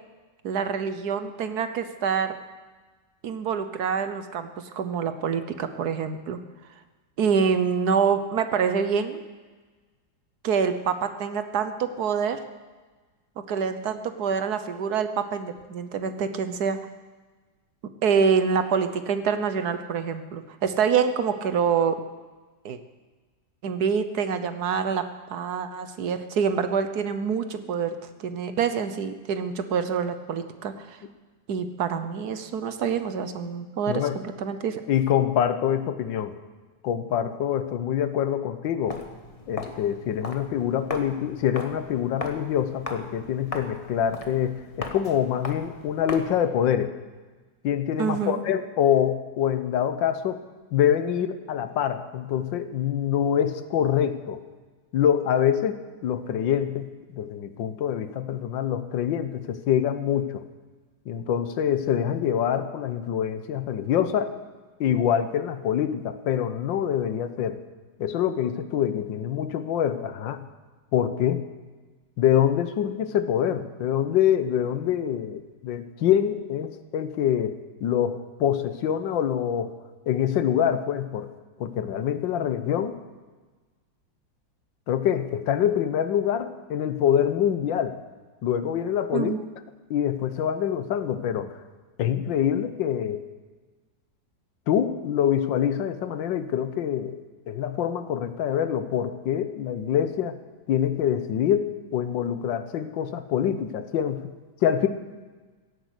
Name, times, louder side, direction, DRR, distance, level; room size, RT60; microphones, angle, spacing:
voice 1, 0.4-2.3 3.2-6.4 7.2-9.2 10.4-12.4 13.4-16.8 18.0-22.0 22.6-22.8 23.6-25.0 25.3-28.0 28.2-31.0 31.5-34.8 48.0-48.4 89.1-89.4, right 6 dB, 60° right, 10 dB, 1.4 m, -26 dB
voice 2, 33.9-34.2 34.9-36.3 36.8-39.0 39.5-47.0 47.6-50.4 50.7-54.4 54.9-55.8 56.0-60.5 61.1-64.3 64.8-67.6 68.0-70.4 70.9-71.4 72.2-79.7 80.1-81.3 81.6-83.0 84.9-88.0 88.4-89.4 89.9-91.5 92.0-93.3 94.7-97.2 97.5-100.4 100.7-104.3 104.6-104.9, left 9 dB, 75° left, 11 dB, 1.7 m, -25 dB
Walk footsteps, 38.8-46.5, left 2 dB, 20° left, 1.1 m, -38 dB
16.5 x 10.5 x 8.2 m, 1.3 s
omnidirectional pair, 2.0 m